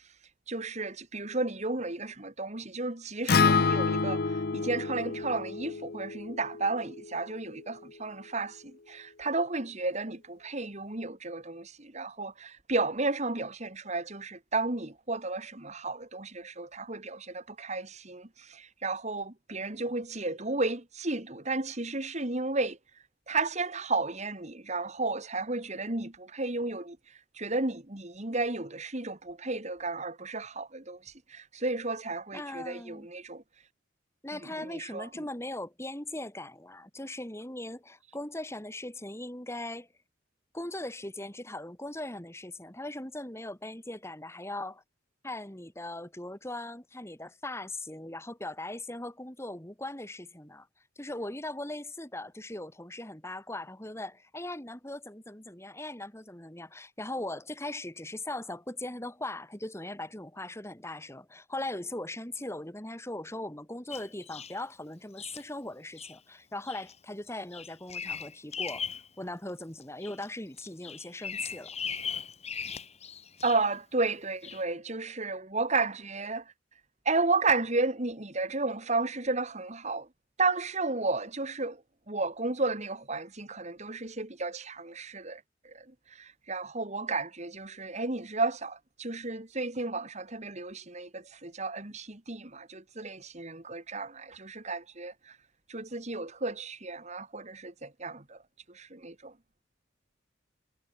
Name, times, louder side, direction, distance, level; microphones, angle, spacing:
voice 1, 0.5-22.8 23.3-27.0 27.3-33.4 34.6-35.1 73.4-76.4 77.1-80.1 80.4-81.8 82.1-85.9 86.1-95.4 95.7-98.4 98.7-99.3, right 3 dB, 35° right, 2.2 m, -33 dB
Acoustic guitar, 3.3-7.5, left 4 dB, 50° left, 0.8 m, -28 dB
voice 2, 32.3-33.1 34.2-39.9 40.5-44.8 45.2-50.7 51.0-71.8, left 1 dB, 15° left, 2.6 m, -39 dB
Bird vocalization bird call bird song, 63.9-64.6 65.2-65.4 66.0-66.2 66.7-66.9 67.3-69.1 69.5-70.3 70.6-73.7 74.4-74.6, left 6 dB, 30° left, 3.9 m, -38 dB
head